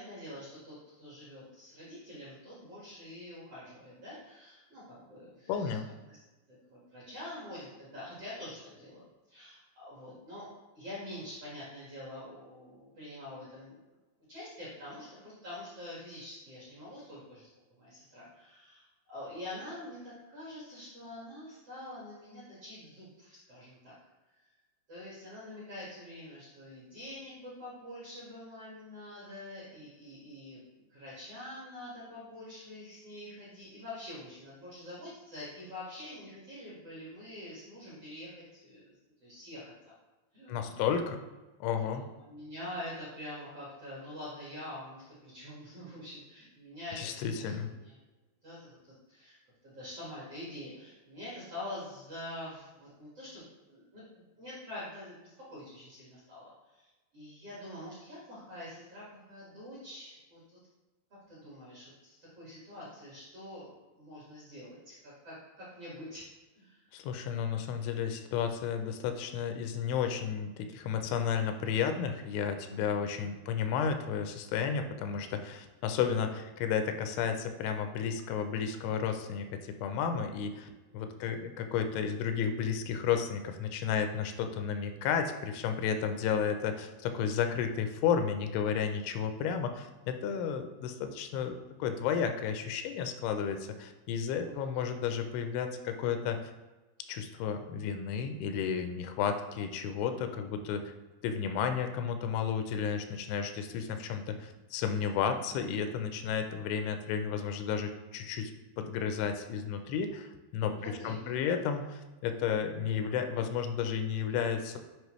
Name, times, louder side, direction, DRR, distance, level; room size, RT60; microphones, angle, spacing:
voice 1, 0.0-5.8 6.1-6.2 6.5-9.0 9.3-13.8 14.3-23.9 24.3-24.4 24.9-39.9 40.3-40.8 41.8-48.0 48.4-48.8 49.1-49.3 49.6-54.0 54.3-56.9 57.1-60.6 61.1-63.7 63.9-66.9 72.6-73.7 80.9-81.3 94.4-94.6 110.7-111.4 111.7-111.8, left 1 dB, 55° right, -8 dB, 1.7 m, -46 dB
voice 2, 5.5-5.9 40.5-41.2 41.6-42.0 47.0-47.7 66.9-96.4 97.1-100.8 101.2-108.5 108.8-114.8, left 7 dB, 85° left, 7 dB, 3.0 m, -32 dB
8.0 x 5.2 x 3.1 m, 1.1 s
omnidirectional pair, 5.2 m